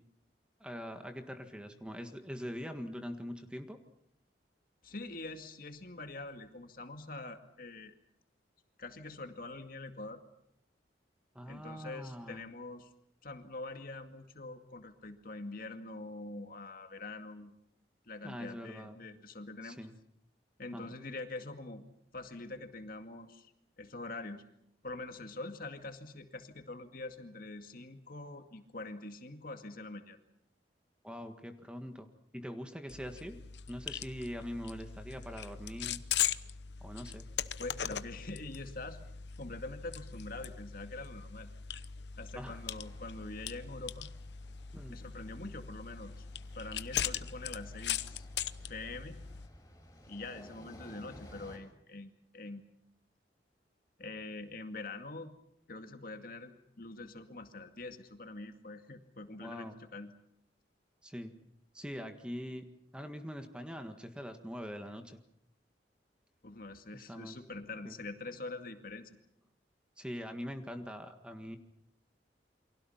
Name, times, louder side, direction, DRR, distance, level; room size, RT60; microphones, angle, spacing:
voice 1, 0.6-3.8 11.3-12.4 18.2-19.0 19.6-20.0 20.7-20.9 31.0-32.1 32.3-33.4 33.7-36.0 36.8-37.3 42.3-42.6 44.7-45.0 59.4-59.8 61.0-61.4 61.7-62.7 62.9-65.2 66.9-67.4 67.8-68.0 70.0-71.6, equal, 5° right, 6 dB, 1.7 m, -43 dB
voice 2, 4.8-7.9 8.8-10.2 11.5-12.9 13.2-17.6 18.1-19.8 20.6-21.8 22.1-23.5 23.8-24.4 24.8-30.2 37.6-39.0 39.4-41.5 42.2-44.1 44.9-46.3 46.6-48.3 48.7-49.2 50.1-52.6 54.0-55.4 55.7-60.1 66.4-69.2, left 2 dB, 55° left, 6 dB, 2.3 m, -44 dB
sound 1, 32.9-49.5, left 9 dB, 80° left, 0.9 m, -40 dB
sound 2, 42.5-51.6, equal, 15° left, 6.5 m, -57 dB
29.0 x 24.0 x 5.8 m, 0.75 s
head